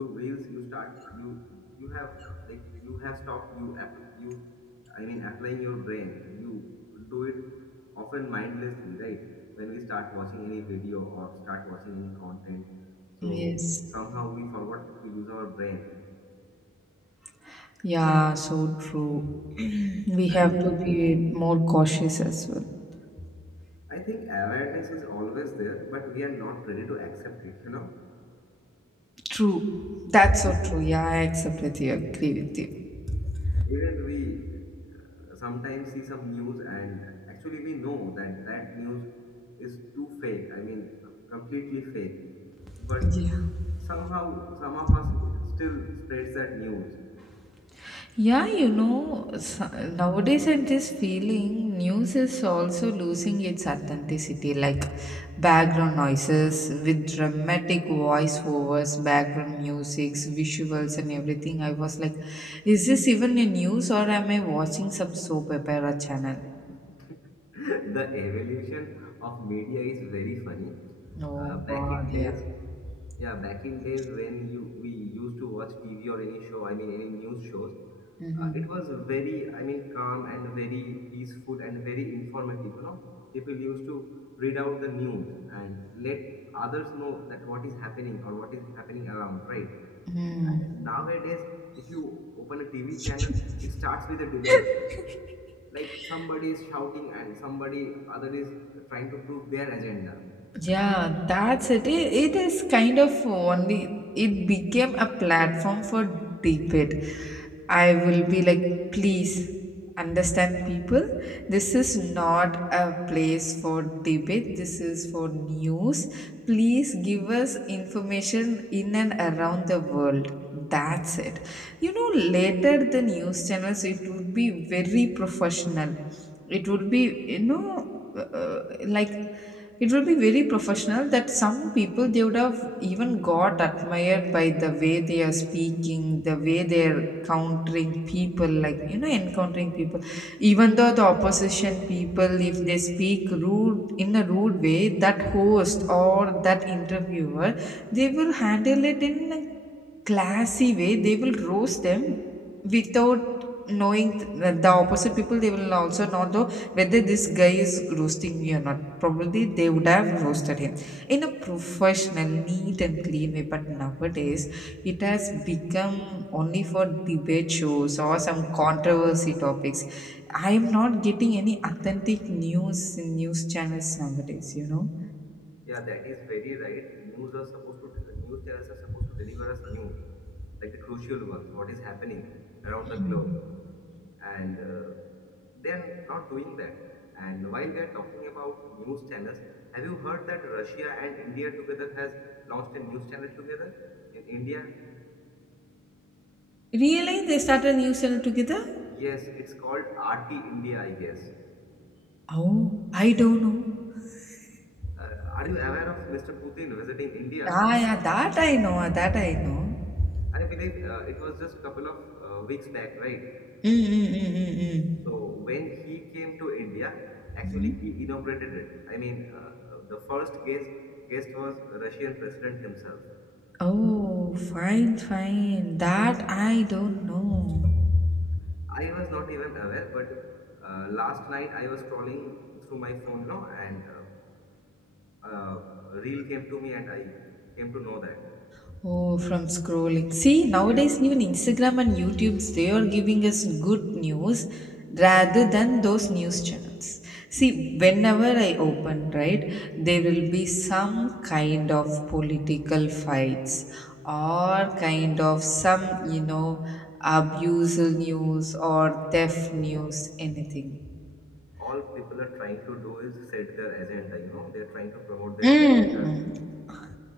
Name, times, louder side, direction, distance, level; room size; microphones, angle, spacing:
voice 1, 0.0-4.5 4.9-7.4 8.0-9.2 9.6-12.7 13.2-13.7 13.9-15.9 20.3-20.6 23.9-27.9 30.5-30.6 33.7-34.6 35.2-39.2 39.6-40.9 41.3-42.2 42.8-43.2 43.9-47.0 66.4-67.2 67.5-70.8 71.4-72.5 73.2-77.8 78.4-83.0 83.3-84.1 84.4-89.7 90.4-91.5 91.9-93.4 93.6-94.7 95.7-100.2 175.7-180.0 180.6-182.3 182.6-183.4 184.2-185.0 185.6-186.8 187.1-189.5 189.7-193.8 194.1-194.7 198.8-201.3 205.0-207.6 210.3-213.3 215.0-220.8 221.1-223.0 228.7-230.3 230.6-234.1 235.2-237.1 237.6-238.2 240.4-240.8 259.6-259.8 261.6-266.1, left 2 dB, 90° left, 2.0 m, -35 dB
voice 2, 13.2-13.6 17.5-19.2 19.6-22.6 29.3-29.6 30.1-32.7 33.4-33.6 43.0-43.3 47.8-66.4 71.2-72.3 78.2-78.5 90.1-90.7 93.0-93.4 94.4-94.6 100.5-103.9 104.1-106.2 106.4-108.6 108.9-109.4 110.0-120.3 120.5-125.9 126.5-127.8 128.1-129.1 129.8-149.4 150.1-152.2 152.6-153.2 153.7-174.9 183.0-183.2 196.7-198.7 202.3-203.7 207.5-210.1 213.6-214.9 217.4-217.7 223.6-227.9 238.8-260.7 265.4-266.3 266.7-266.8, equal, ahead, 1.7 m, -24 dB
28.5 x 27.5 x 7.3 m
head